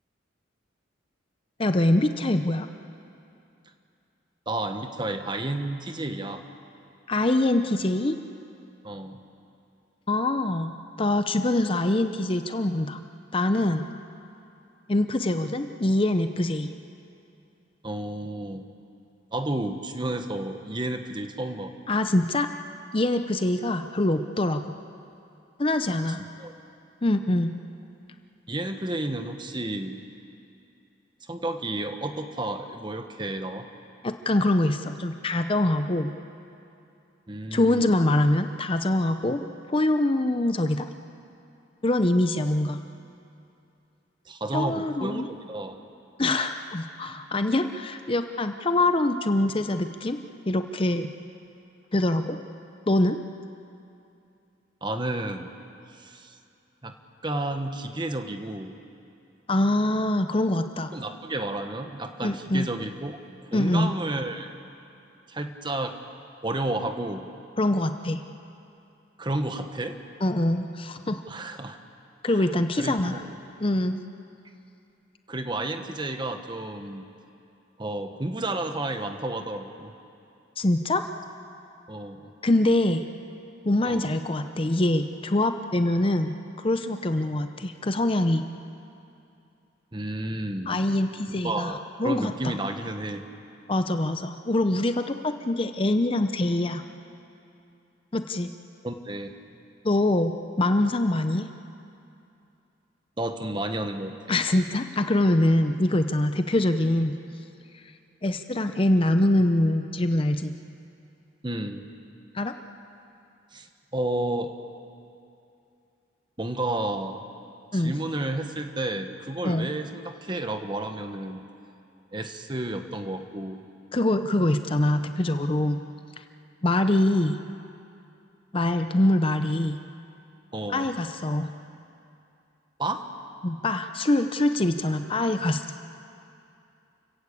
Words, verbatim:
야, 너 엠비티아이 뭐야? 나 엠비티아이 아이엔티제이야. 아이엔티제이? 어, 아, 나 주변에서 아이엔티제이 처음 본다. 나는 엠프제거든? 이엔에프제이. 어, 나도 주변에서 이엔에프제이 처음 봐. 아, 진짜? 이엔에프제이가 별로 없더라고. 흔하지 않아. 진짜. 응, 응. 이엔에프제이는 혹시 성격이 어떻다, 뭐 이렇게 나와? 약간 그런 거 있어. 좀 다정하고, 좋은 음, 점만 말하면 다정하고, 포용적이다? 그런 이미지야, 뭔가. 다정하고 평화로운? 포용적이다. 아니야? 약간 평화로운 중재자 느낌? 이렇게 되더라고. 너는? 나는 약간 기계적이고, 아, 그런 거 같다. 조금 나쁘게 말하면 약간 응, 응, 기계적이고, 응, 응. 공감을 살짝 어려워하고, 그런 거 같아. 그런 것 같아. 어, 어. 그리고 일단 T잖아. 그리고 응. 그리고 아이엔티제이가 좀 어, 공부 잘하는 사람이 많다고 하더라고. 진짜? 어, 근데, 뭔 말인지 어, 알 것 같아. 이게 조합되면은 그럴 수밖에 없는 것 같아. 그 성향이. 음, 아이엔티제이가 뭔가 그런 그런 것 느낌이 같다. 나기는 해. 맞아, 맞아. 그리고 우리가 똑같은 게 N이랑 J야. 맞지? 그런데 너 망상 많이 해? 나 좀 많이 하는 것 같아. 아, 진짜? 아, 그러면은 이거 있잖아. 대표적인 S랑 N 나누는 질문 알지? 음, 알아? 어, 뭔가 응. 질문을 했을 때 그걸 어. 왜 생각해? 라고 말하면은 S였던 것 같고, 그거, 그거 있잖아. 대표적으로. 말이, 말, 동물 말이 바에 어, 갔어. 빠? 응, 바. 술, 술집 있잖아. 바에 갔어.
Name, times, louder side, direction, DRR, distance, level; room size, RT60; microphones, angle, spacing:
voice 1, 1.6-2.7 7.1-8.2 10.1-13.0 13.3-13.8 14.9-16.7 21.9-22.5 22.9-24.8 25.6-26.2 27.0-27.6 34.0-36.1 37.5-39.4 39.7-40.9 41.8-42.8 44.5-45.3 46.2-50.2 50.5-51.1 51.9-52.4 52.9-53.2 59.5-60.9 62.2-62.7 63.5-63.9 67.6-68.2 70.2-71.2 72.2-73.2 73.6-74.0 80.6-81.1 82.4-83.0 83.6-88.4 90.7-92.6 93.7-96.8 98.1-98.5 99.8-101.5 104.3-107.2 108.2-110.5 112.3-112.5 117.7-117.9 119.4-119.7 123.9-125.8 126.6-127.4 128.5-129.8 130.7-131.5 133.4-135.7, left 1 dB, 30° left, 8 dB, 0.7 m, -24 dB
voice 2, 4.5-6.4 8.8-9.2 17.8-18.7 19.3-21.7 26.2-26.5 28.5-30.0 31.3-33.7 37.3-38.0 44.3-45.8 54.8-55.5 55.9-56.4 56.8-56.9 57.2-58.8 60.9-63.2 63.5-64.5 65.3-65.9 66.4-67.3 69.2-70.0 71.3-71.8 72.3-73.3 75.3-77.1 77.8-79.9 81.9-82.3 83.8-84.1 89.9-90.8 91.3-93.2 98.8-99.3 103.2-104.4 111.4-111.9 113.5-113.7 113.9-114.5 116.4-117.2 117.7-121.5 122.1-123.6 130.5-130.9 132.8-133.0, right 1 dB, 25° right, 7 dB, 1.2 m, -31 dB
29.5 x 15.5 x 8.5 m, 2.7 s
head